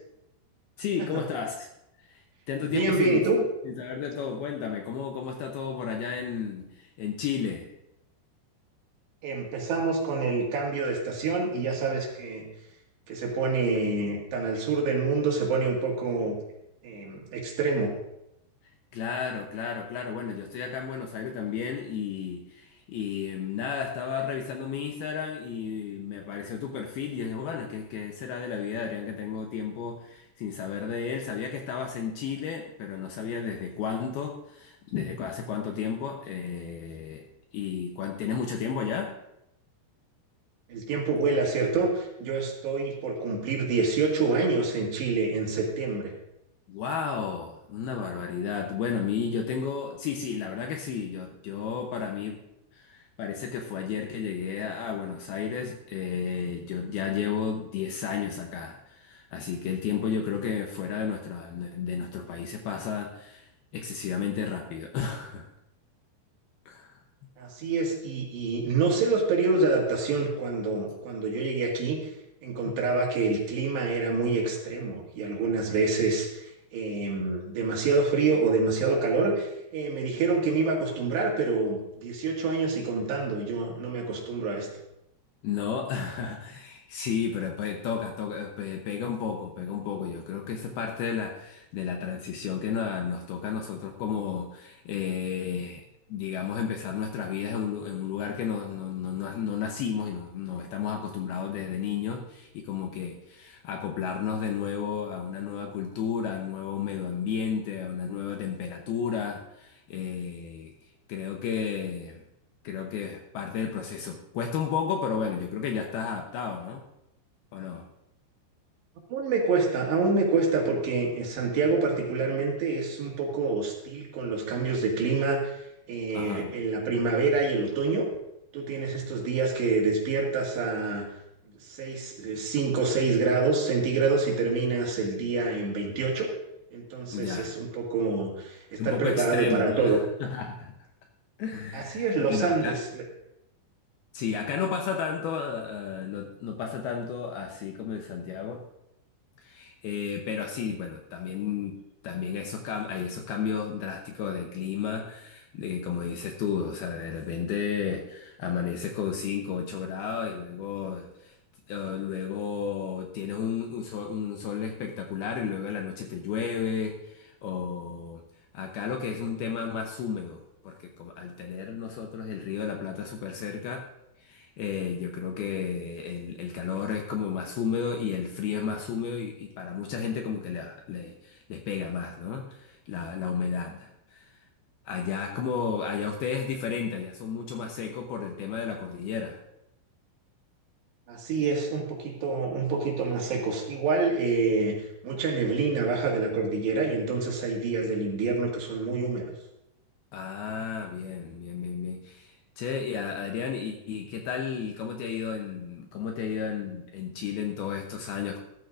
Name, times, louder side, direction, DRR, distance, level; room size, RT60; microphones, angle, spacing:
voice 1, 0.8-1.7 2.0-3.2 3.7-7.7 18.9-37.2 37.5-39.2 46.7-52.4 52.7-65.5 66.7-66.9 85.4-95.8 96.1-110.7 111.1-112.2 112.6-116.8 117.5-117.9 126.1-126.6 137.1-137.5 138.8-140.7 141.4-142.8 144.1-148.6 149.4-151.8 152.0-161.4 161.7-168.2 168.5-173.9 174.2-184.4 184.9-189.4 200.1-208.4, left 7 dB, 75° left, 3 dB, 2.4 m, -33 dB
voice 2, 2.6-3.4 9.2-12.5 13.1-16.4 16.8-17.9 40.7-46.1 67.4-72.1 72.4-84.7 119.1-128.0 128.5-131.0 131.6-136.3 136.7-140.0 141.7-142.8 191.1-199.3, right 4 dB, 70° right, -1 dB, 4.1 m, -27 dB
14.5 x 13.0 x 2.6 m, 0.84 s
omnidirectional pair, 5.2 m